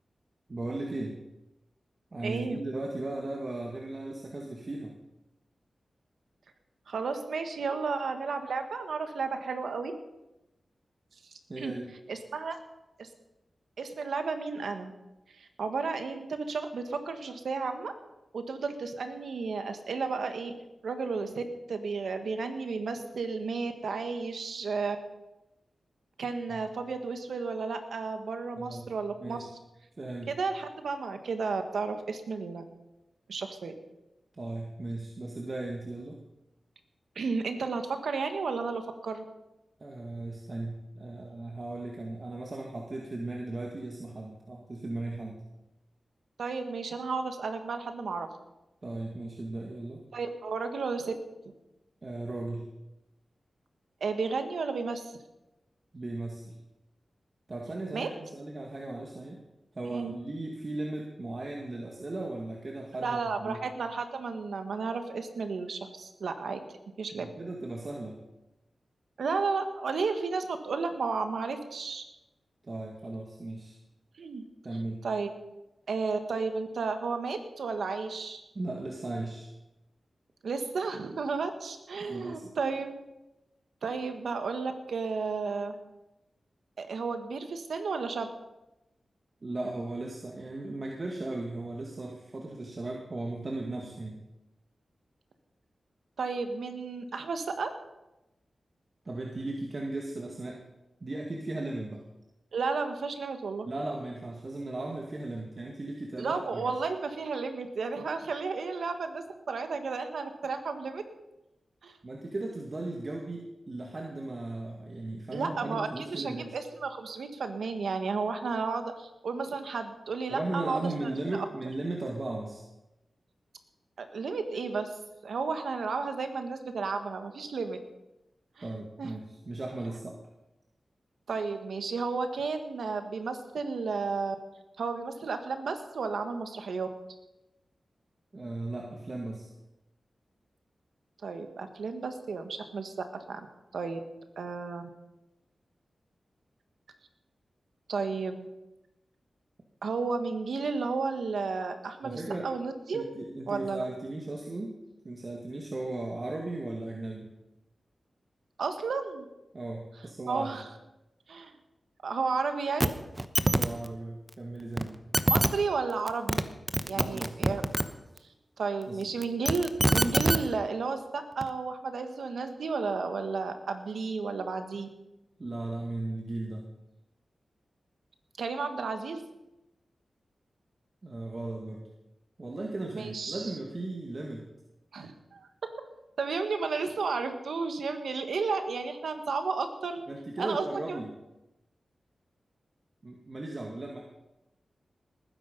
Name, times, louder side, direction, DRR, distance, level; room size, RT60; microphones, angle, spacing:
voice 1, 0.5-1.2 2.1-4.9 11.5-11.9 26.5-26.6 28.6-28.9 29.2-29.5 30.0-30.3 34.3-36.2 39.8-45.4 48.8-50.0 52.0-52.7 55.9-56.6 57.5-59.4 59.7-63.6 67.2-68.2 72.6-73.8 74.6-75.0 78.5-79.5 82.1-82.5 89.4-94.2 99.1-100.6 101.0-102.0 103.7-106.8 112.0-116.6 120.3-122.6 128.6-130.2 138.3-139.5 152.0-152.5 152.9-154.7 155.0-157.3 159.5-160.6 163.5-165.0 167.0-167.6 168.9-169.1 175.4-176.6 181.0-181.8 182.4-184.5 190.1-191.1 193.0-194.0, right 2 dB, 45° right, 0 dB, 2.0 m, -37 dB
voice 2, 2.2-2.6 6.9-9.9 11.2-11.7 12.1-12.6 13.0-13.1 13.8-14.9 15.3-17.9 18.3-20.5 20.8-21.4 21.7-25.0 26.2-29.5 30.3-32.6 33.3-33.7 37.1-39.2 46.4-48.3 50.1-51.1 54.0-55.1 57.9-58.1 59.9-60.2 63.0-66.6 67.0-67.3 69.2-72.0 74.2-74.4 75.0-75.3 75.9-78.4 80.4-82.9 83.8-85.7 86.8-88.3 96.2-97.7 102.5-103.7 106.2-111.0 111.8-112.0 115.3-121.4 124.0-124.9 125.2-127.8 128.6-128.7 129.0-129.1 131.3-134.3 134.8-136.9 141.2-142.9 143.3-143.4 143.7-144.0 144.4-144.9 147.9-148.5 149.8-153.0 153.5-153.8 158.6-159.3 160.3-160.6 161.3-161.5 162.0-162.9 165.3-166.4 166.9-167.6 168.6-174.9 178.4-179.2 182.9-183.5 184.9-185.5 186.2-190.0 190.4-191.0, right 4 dB, 85° right, 7 dB, 1.6 m, -33 dB
sound 1, 162.8-162.9 163.2-163.7 164.8-164.9 165.1-165.5 166.1-166.4 166.7-167.8 169.2-170.4 171.4-171.5, right 1 dB, 20° right, 1.0 m, -24 dB
19.5 x 10.0 x 5.4 m, 0.96 s
cardioid pair, 55°, 0 cm